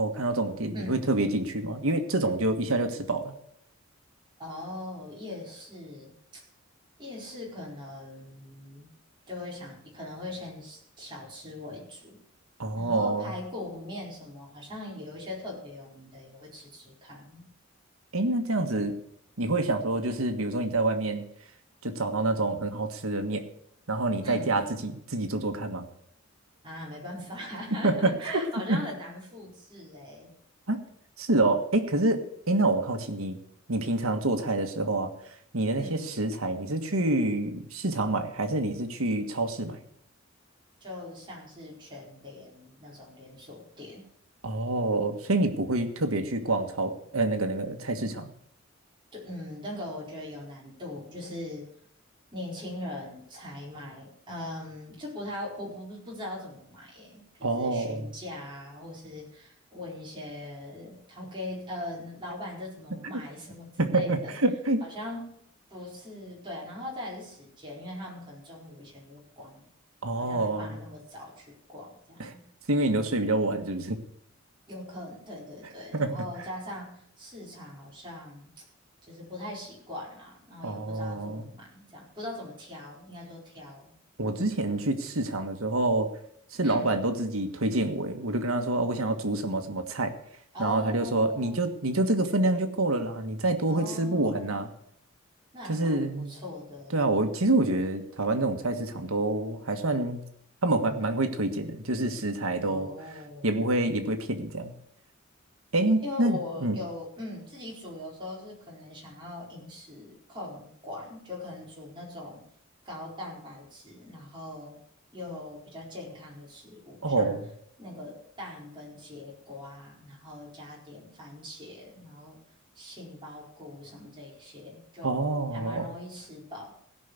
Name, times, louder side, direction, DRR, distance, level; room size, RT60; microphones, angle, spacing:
voice 1, 0.0-3.3 12.6-13.3 18.1-19.0 19.4-21.2 21.8-23.4 23.9-25.9 27.8-28.4 28.7-28.8 30.7-30.8 31.2-33.4 33.7-35.1 35.5-39.8 44.4-48.3 57.4-58.1 63.8-64.8 70.0-70.8 72.2-72.3 72.7-74.0 75.9-76.2 80.6-81.5 84.2-86.1 86.5-90.1 90.6-94.7 95.7-96.3 96.9-100.2 100.6-102.9 103.4-104.7 105.7-106.8 117.0-117.4 125.0-125.9, right 2 dB, 80° right, 6 dB, 1.6 m, -27 dB
voice 2, 0.7-1.1 4.4-6.4 7.0-8.9 9.3-12.2 12.8-17.4 24.2-24.6 26.6-30.3 35.8-36.2 40.8-44.1 49.1-51.7 52.3-64.4 64.8-65.4 65.7-69.7 70.2-72.5 74.7-78.6 79.0-83.9 86.6-87.0 90.5-91.6 93.7-94.6 95.5-97.0 102.6-103.6 106.0-112.4 112.8-114.8 115.1-117.4 117.8-122.4 122.7-125.2 125.5-126.8, left 1 dB, 20° right, -4 dB, 4.6 m, -41 dB
17.0 x 5.7 x 8.2 m, 0.70 s
head